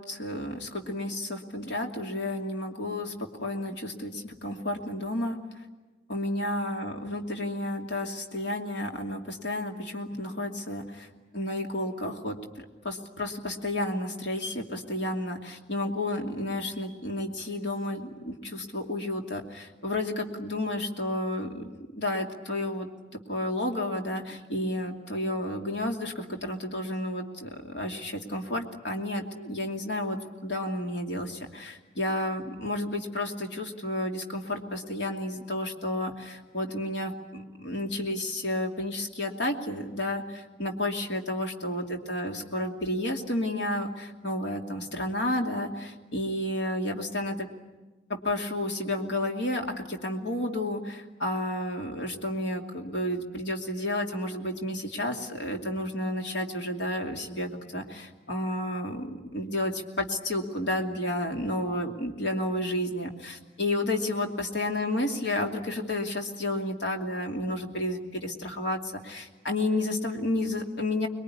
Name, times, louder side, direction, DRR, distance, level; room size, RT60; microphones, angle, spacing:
voice 1, 0.0-5.4 6.1-11.1 11.3-22.9 23.3-47.5 48.1-71.1, left 1 dB, 70° left, 2 dB, 2.7 m, -31 dB
26.0 x 22.0 x 10.0 m, 1.2 s
head